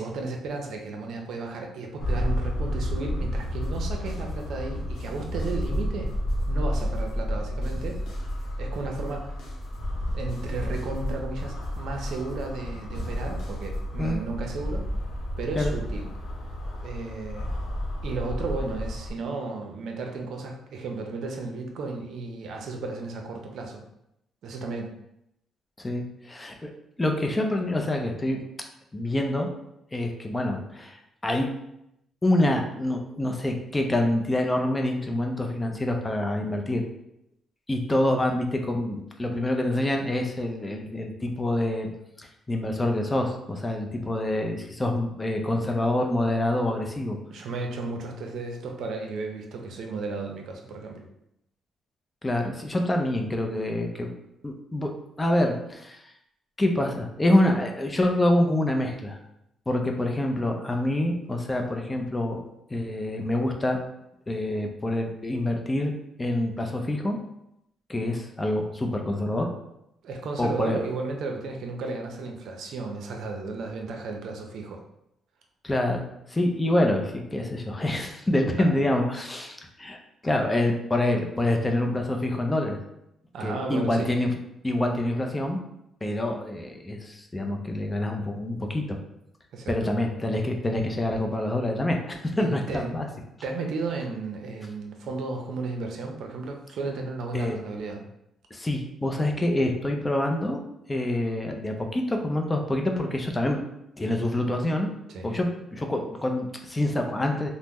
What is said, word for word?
Vos tenés esperanza de que la moneda puede bajar y después pegar un repunte y subir, mientras que no saques la plata de ahí y que a vos te dé el límite, no vas a perder plata básicamente. Es como una forma, entre recontra comillas, más segura de, de operar, porque mm. nunca es seguro, pero claro. es útil. Eh, y lo otro, bueno, es si no meterte en cosas, ejemplo, te metes en el Bitcoin y haces operaciones a corto plazo. Eso también. Sí. Lo que yo aprendí, o sea, que estoy viendo es que, bueno, hay una, no, no sé qué cantidad enorme de instrumentos financieros para invertir. Y todos van, viste, con lo primero que te enseñan es el, el, el tipo de, de inversor que sos, o sea, el tipo de, si sos eh, conservador, moderado o agresivo. Yo me he hecho muchos test de estos para y he visto que soy moderado en mi caso, por ejemplo. Claro, sí, yo también creo que, que a ver, ¿qué pasa? Es una, yo lo hago como una mezcla, porque por ejemplo, a mí, o sea, por ejemplo, eh, me gusta eh, poder invertir en plazo fijo, que es algo súper conservador. Es conservador, igualmente lo que tienes es que nunca le ganas a la inflación, esa es la, la desventaja del plazo fijo. Claro, sí, y bueno, sí, qué sé yo, depende, digamos. Claro, el, por él, puedes tener un plazo fijo en dólares, que ah, igual, bueno, sí. tiene, igual tiene inflación, pero eh, es, digamos, que le ganas un, po, un poquito. Exacto. Pero también tenés que, tenés que llegar a comprar los dólares también, no es tan fácil. ¿Te has metido en, en fondos comunes de inversión, por ejemplo? Suele tener una buena rentabilidad. Eh, sí, vos sabés que estoy probando eh, de a poquito, con montos poquitos, porque ellos también tienen su fluctuación. Sí. Porque yo, yo con, con, sin antes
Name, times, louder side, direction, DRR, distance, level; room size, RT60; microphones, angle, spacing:
voice 1, 0.0-6.1 6.5-8.0 8.6-9.3 10.1-14.9 15.4-16.1 16.8-17.5 18.0-23.8 24.4-24.9 47.3-51.1 70.0-74.8 78.6-78.7 83.3-84.1 89.5-89.9 92.4-92.9 93.4-98.0 105.1-105.4, right 3 dB, 70° right, 3 dB, 0.5 m, -34 dB
sound 1, 2.0-19.1, equal, 60° left, 0.8 m, -31 dB
sound 2, 3.4-14.1, left 1 dB, 90° left, 0.8 m, -50 dB
voice 2, 25.8-26.5 27.0-28.4 28.9-29.5 29.9-31.5 32.2-36.8 37.7-41.9 42.2-47.2 52.2-54.1 54.4-54.9 55.2-56.1 56.6-59.2 59.7-62.4 62.7-63.8 64.3-65.9 66.2-67.2 67.9-69.5 70.4-70.8 75.6-76.0 76.3-80.0 80.2-82.8 83.4-84.3 84.6-85.6 86.0-89.0 89.7-93.1 97.3-97.6 98.5-100.6 100.9-103.6 104.0-104.9 105.2-107.5, left 1 dB, 20° left, 3 dB, 0.5 m, -26 dB
2.8 x 2.0 x 3.5 m, 0.82 s
cardioid pair, 90°, 0 cm